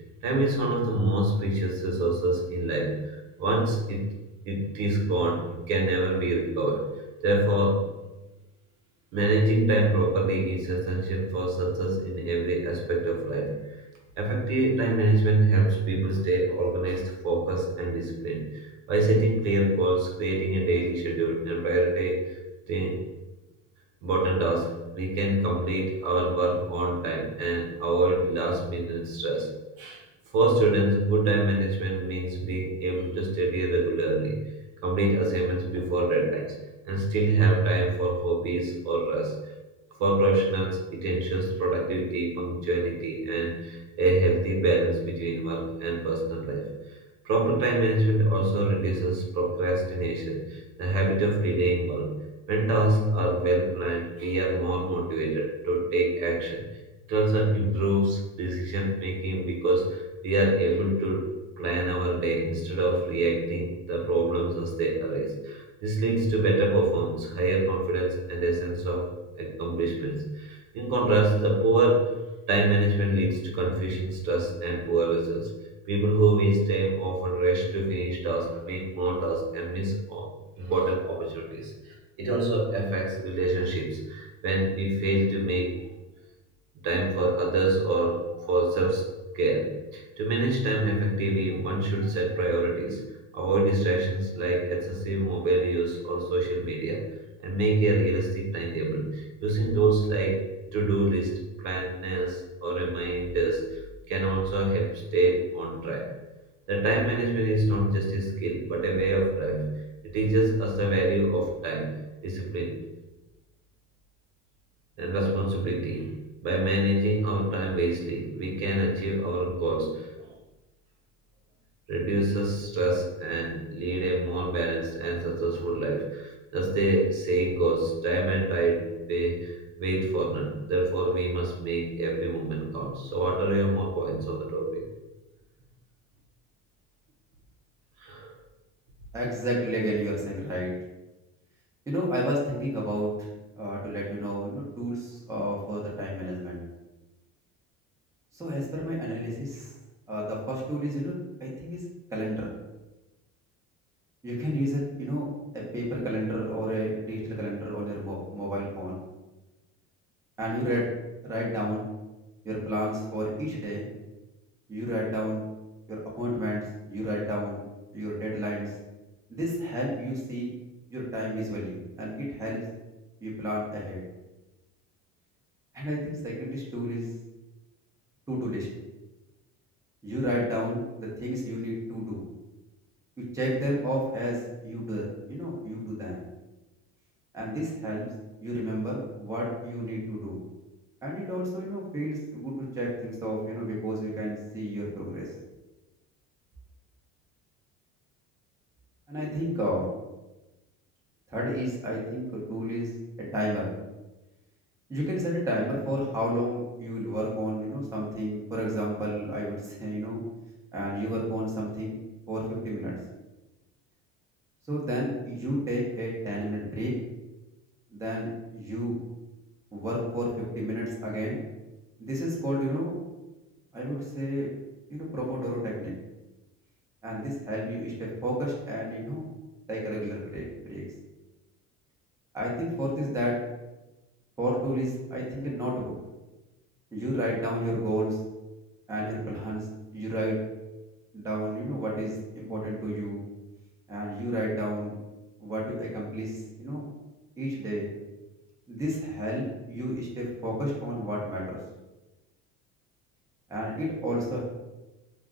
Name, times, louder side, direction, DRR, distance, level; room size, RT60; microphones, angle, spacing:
voice 1, 0.2-4.1 4.5-6.9 7.2-7.8 9.1-13.8 14.2-22.4 22.7-23.0 24.0-29.5 29.8-30.0 30.3-34.4 34.8-36.6 36.8-39.4 40.0-47.0 47.2-52.2 52.5-56.6 57.1-61.3 61.6-69.1 69.4-72.1 72.5-75.5 75.9-80.3 80.6-85.7 86.8-89.0 89.3-93.0 93.3-97.0 97.4-100.4 100.7-103.8 104.1-106.1 106.7-109.7 110.0-112.0 112.2-112.7 115.0-116.1 116.4-120.3 121.9-129.5 129.8-134.8 138.0-138.3, right 2 dB, 75° right, 0 dB, 0.7 m, -26 dB
voice 2, 139.1-140.7 141.9-143.3 143.6-146.6 148.3-149.7 150.1-151.1 151.4-151.8 152.1-152.5 154.2-155.3 155.5-159.0 160.4-160.9 161.2-161.8 162.4-163.9 164.7-165.4 165.9-167.6 167.9-168.7 169.3-170.5 170.9-172.6 173.2-174.0 175.7-177.1 178.3-178.7 180.0-182.2 183.3-186.2 187.3-188.0 188.4-190.4 191.0-195.3 199.1-199.9 201.3-202.9 203.2-203.7 204.9-210.2 210.7-212.0 212.3-212.9 214.7-216.9 217.9-219.0 219.7-220.3 220.5-221.4 222.0-222.9 223.7-224.5 224.9-225.9 227.0-229.2 229.7-230.8 232.3-233.4 234.4-235.9 236.9-238.2 238.9-239.7 239.9-240.4 241.1-243.2 243.9-245.0 245.4-246.8 247.4-247.9 248.7-251.6 253.5-254.4, equal, 10° right, -4 dB, 0.7 m, -31 dB
2.4 x 2.3 x 3.7 m, 1.1 s
cardioid pair, 145°, 30 cm